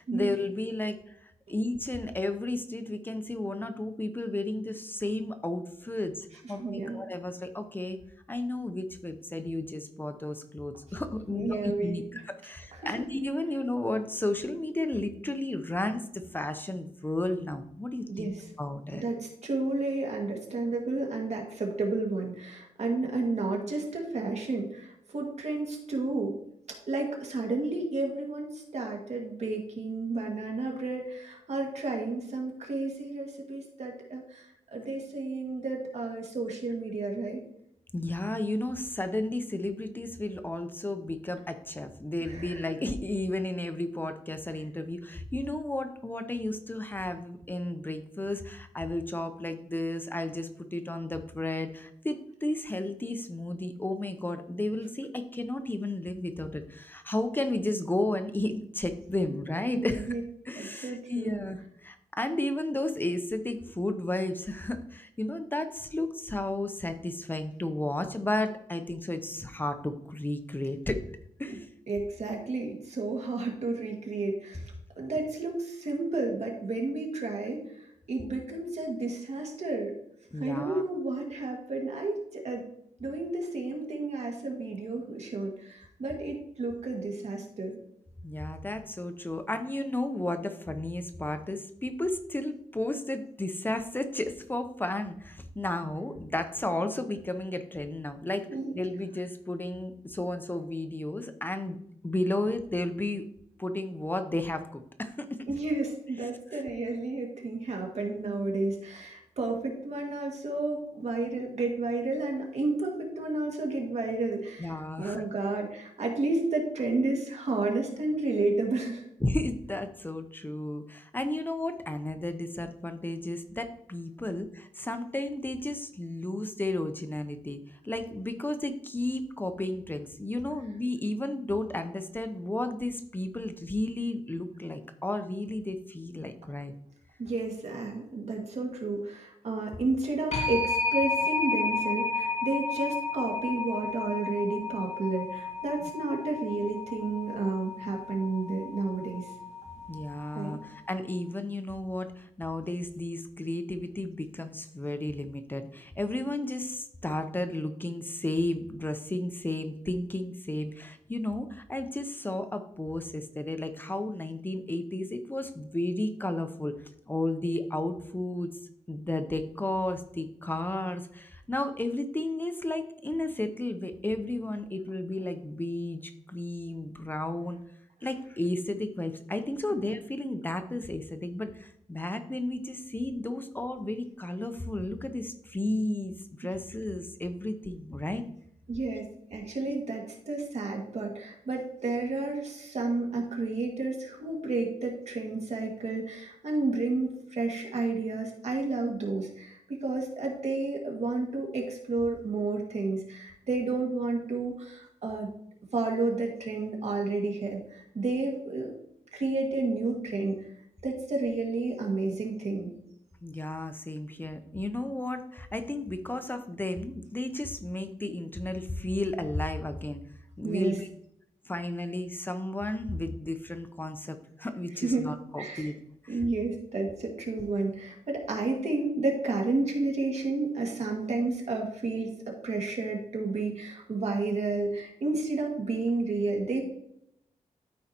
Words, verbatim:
There will be like each and every street we can see one or two people wearing the same outfits. Oh my Yeah. god, I was like, okay, I know which website you just bought those clothes. No, Yeah, my we. god. And even you know what, social media literally runs the fashion world now. What do you think Yes, about it? that's truly understandable and acceptable one. And, and not just the fashion, food trends too. Like suddenly everyone started baking banana bread or trying some crazy recipes that uh, they say in that uh, social media, right? Yeah, you know, suddenly celebrities will also become a chef. They'll be like, even in every podcast or interview, you know what? What I used to have in breakfast, I will chop like this. I'll just put it on the bread with this healthy smoothie. Oh my God, they will say, I cannot even live without it. How can we just go and eat? Check them, right? Yes, that's so true. Yeah. And even those aesthetic food vibes, you know, that looks so satisfying to watch, but I think so it's hard to recreate it. Exactly, it's so hard to recreate. That looks simple, but when we try, it becomes a disaster. I don't Yeah. know what happened. I uh, doing the same thing as a video shown, but it looked a disaster. Yeah, that's so true. And you know what the funniest part is? People still post the disaster just for fun. Now, that's also becoming a trend now. Like, they'll be just putting so and so videos, and below it, they'll be putting what they have cooked. Yes, that's the really a thing happened nowadays. Perfect one also viral get viral and imperfect one also get viral. Yeah. Oh God, at least the trend is honest and relatable. That's so true. And you know what? Another disadvantage is that people sometimes they just lose their originality. Like because they keep copying trends. You know, we even don't understand what these people really look like or really they feel like, right? Yes, uh, that's so true. Uh, instead of expressing themselves, they just copy what already popular. That's not a really thing um, happened nowadays, Yeah, right? and even you know what, nowadays these creativity becomes very limited. Everyone just started looking same, dressing same, thinking same. You know, I just saw a post yesterday like how nineteen eighties it was very colorful. All the outfits, the decors, the cars. Now everything is like in a settled way. Everyone it will be like beige, cream, brown like aesthetic vibes. I think so. They're feeling that is aesthetic, but back then we just see those all very colorful. Look at these trees, dresses, everything, right? Yes, actually, that's the sad part. But there are some uh, creators who break the trend cycle and bring fresh ideas. I love those because uh, they want to explore more things. They don't want to uh, follow the trend already here. They uh, create a new trend. That's the really amazing thing. Yeah, same here. You know what? I think because of them, they just make the internet feel alive again. We'll be Yes. finally someone with different concept, which is not copied. Yes, that's a true one. But I think the current generation uh, sometimes uh, feels uh, pressured to be viral instead of being real. They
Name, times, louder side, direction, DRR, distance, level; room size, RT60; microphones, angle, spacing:
voice 1, 0.0-8.0 8.3-19.0 37.9-60.1 60.4-71.0 71.4-71.7 80.3-80.8 88.2-98.5 98.7-101.8 102.0-103.2 103.6-105.4 106.2-106.6 114.6-115.2 119.2-136.7 149.9-166.7 167.1-168.5 168.9-177.6 178.0-186.1 186.4-188.2 213.2-220.0 220.4-220.9 221.5-225.8 226.0-226.2, left 1 dB, 15° left, 8 dB, 0.7 m, -33 dB
voice 2, 6.6-7.0 11.3-12.0 12.7-12.9 18.1-18.3 18.9-26.3 26.9-34.5 34.7-37.4 42.3-42.5 59.8-60.2 60.6-61.4 71.5-71.6 71.9-74.6 75.0-77.6 78.1-79.9 80.4-82.6 83.0-87.8 98.5-98.7 105.5-119.0 137.2-149.3 150.4-150.6 188.7-189.0 189.3-205.3 205.7-208.7 209.1-210.5 210.8-212.7 220.4-220.8 224.8-225.1 225.4-225.7 226.1-236.6, right 3 dB, 60° right, 1 dB, 2.0 m, -31 dB
sound 1, 140.3-150.9, left 3 dB, 60° left, 1.2 m, -33 dB
12.5 x 4.7 x 2.9 m, 0.74 s
wide cardioid pair, 105°, 13 cm